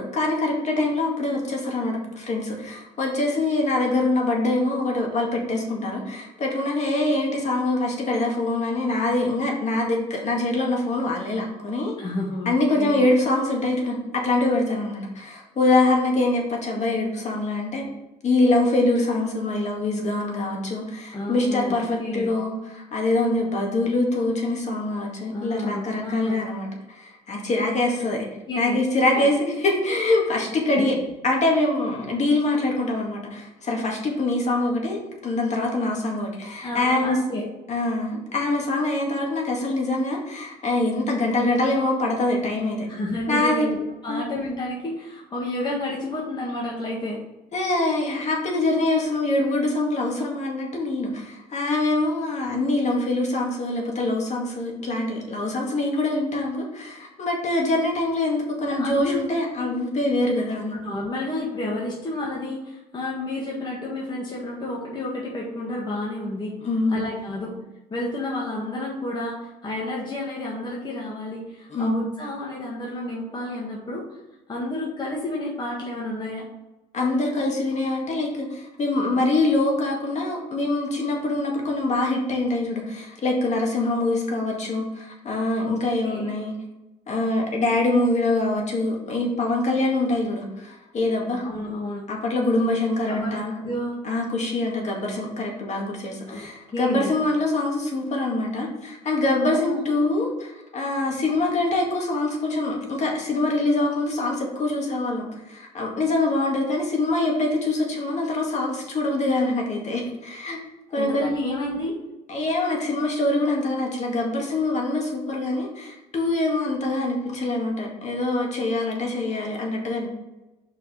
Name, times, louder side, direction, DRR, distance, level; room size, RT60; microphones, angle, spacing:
voice 1, 0.0-11.9 12.5-17.9 18.2-28.3 28.6-30.9 31.2-37.2 37.7-42.9 43.3-43.7 44.1-44.2 47.5-60.8 66.6-67.0 71.7-72.0 76.9-86.5 87.1-91.5 92.1-93.6 94.0-110.6 110.9-111.4 112.3-120.1, left 2 dB, 40° left, -1 dB, 2.0 m, -24 dB
voice 2, 12.0-12.5 12.8-13.0 21.1-22.3 25.3-26.4 28.5-28.8 29.1-29.3 30.8-30.9 36.6-37.4 42.9-43.8 44.0-47.2 58.6-59.7 60.5-66.5 66.9-67.5 67.9-74.2 74.5-76.4 85.6-86.4 91.4-92.1 93.1-94.0 96.3-96.4 96.7-97.2 99.4-99.8 110.9-111.9, left 1 dB, 25° left, -4 dB, 1.6 m, -31 dB
5.2 x 4.7 x 5.1 m, 1.0 s
cardioid pair, 110°, 17 cm